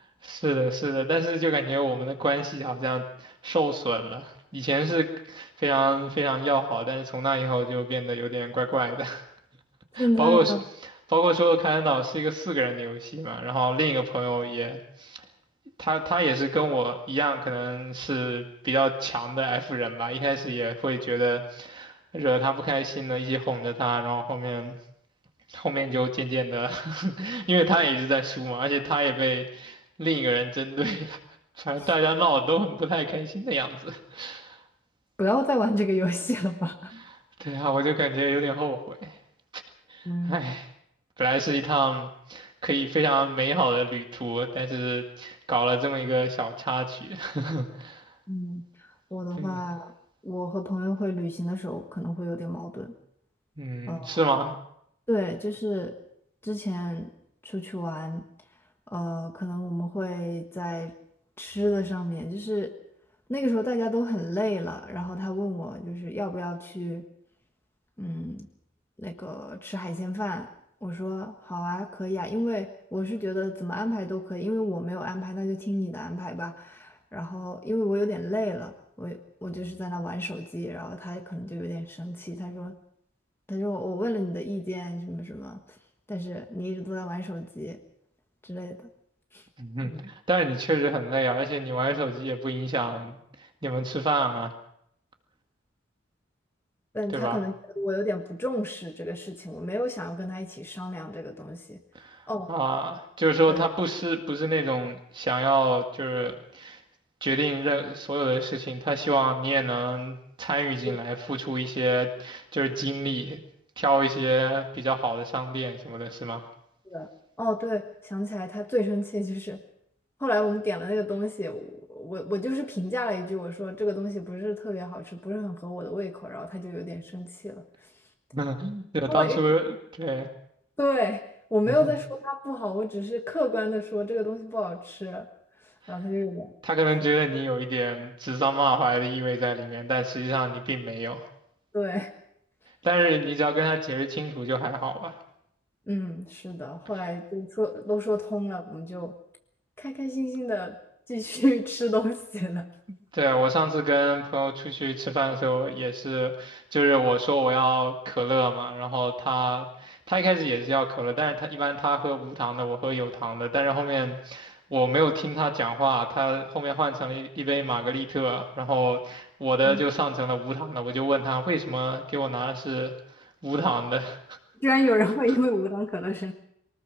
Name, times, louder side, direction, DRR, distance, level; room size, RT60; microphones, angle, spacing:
voice 1, 0.2-9.2 9.9-10.5 10.8-15.2 15.8-24.7 25.5-31.2 31.6-34.6 37.4-39.2 39.5-39.6 39.9-40.7 41.2-48.0 49.4-49.6 53.6-54.5 89.6-93.2 93.6-94.5 97.1-97.4 102.0-102.2 102.5-106.8 107.2-113.4 113.8-116.4 128.3-129.7 130.0-130.3 131.7-131.9 135.9-136.0 136.6-141.3 142.8-145.2 153.1-172.9 173.4-174.4, right 2 dB, 25° right, 5 dB, 1.9 m, -26 dB
voice 2, 10.0-10.6 31.8-31.9 35.2-36.9 40.0-40.4 48.3-48.6 49.1-49.9 50.2-52.9 53.9-54.2 55.1-55.9 56.4-57.1 57.4-58.2 58.9-60.9 61.4-62.7 63.3-67.0 68.0-68.5 69.0-70.5 70.8-78.7 79.0-82.7 83.5-85.6 86.1-87.8 88.4-88.8 89.3-89.4 89.8-90.0 96.9-101.8 102.3-102.5 103.5-103.6 110.9-111.0 116.9-117.1 117.4-119.6 120.2-127.6 129.1-129.5 130.8-131.2 131.5-135.3 135.9-136.5 141.7-142.1 145.9-149.1 149.8-150.7 151.1-152.7 169.6-169.8 174.6-176.3, left 1 dB, 10° left, 4 dB, 1.4 m, -30 dB
24.0 x 19.0 x 6.5 m, 0.73 s
head